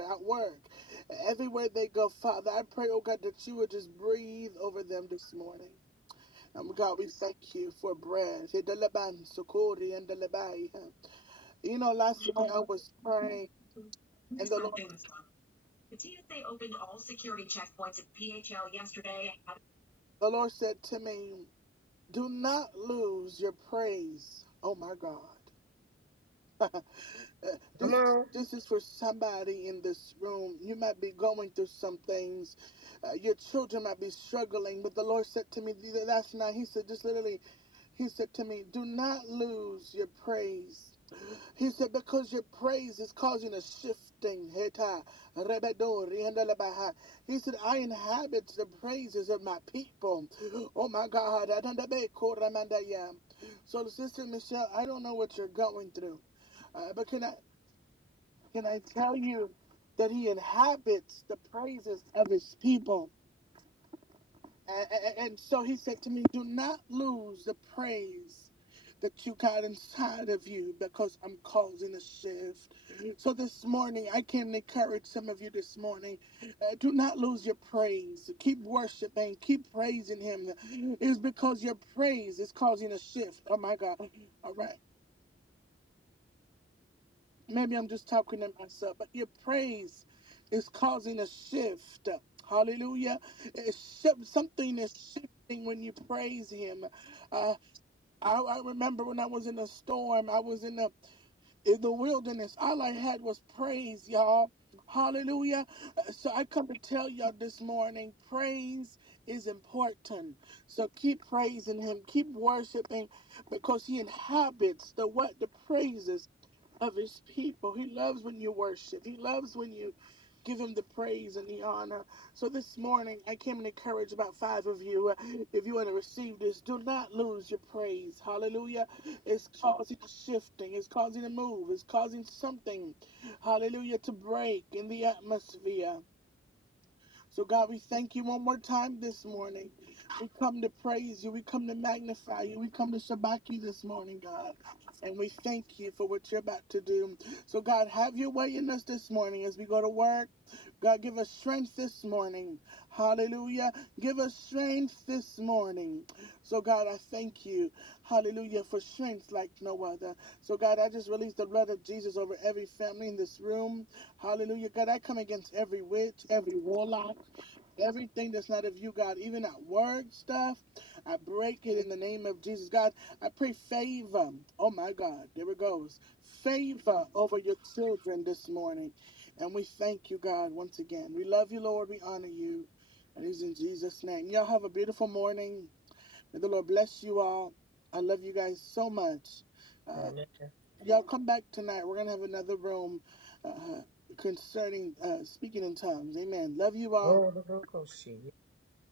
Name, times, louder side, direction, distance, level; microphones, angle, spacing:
voice 1, 0.0-5.7 6.2-13.5 14.4-14.7 20.2-21.4 22.1-25.4 26.6-26.7 27.0-28.0 28.3-57.4 58.5-59.5 60.0-63.1 64.7-84.8 87.5-95.1 95.5-97.7 98.2-101.2 101.6-104.5 104.9-116.3 116.8-136.0 137.1-144.7 145.0-185.7 186.0-187.5 187.9-190.1 190.8-193.8 194.2-197.2, right 2 dB, 30° right, 2.8 m, -34 dB
voice 2, 12.2-12.5 13.2-13.4 13.8-13.9 14.3-15.3 15.9-19.6, left 2 dB, 10° left, 6.1 m, -43 dB
voice 3, 27.8-28.3 189.9-190.5 197.0-198.3, right 2 dB, 75° right, 6.3 m, -29 dB
head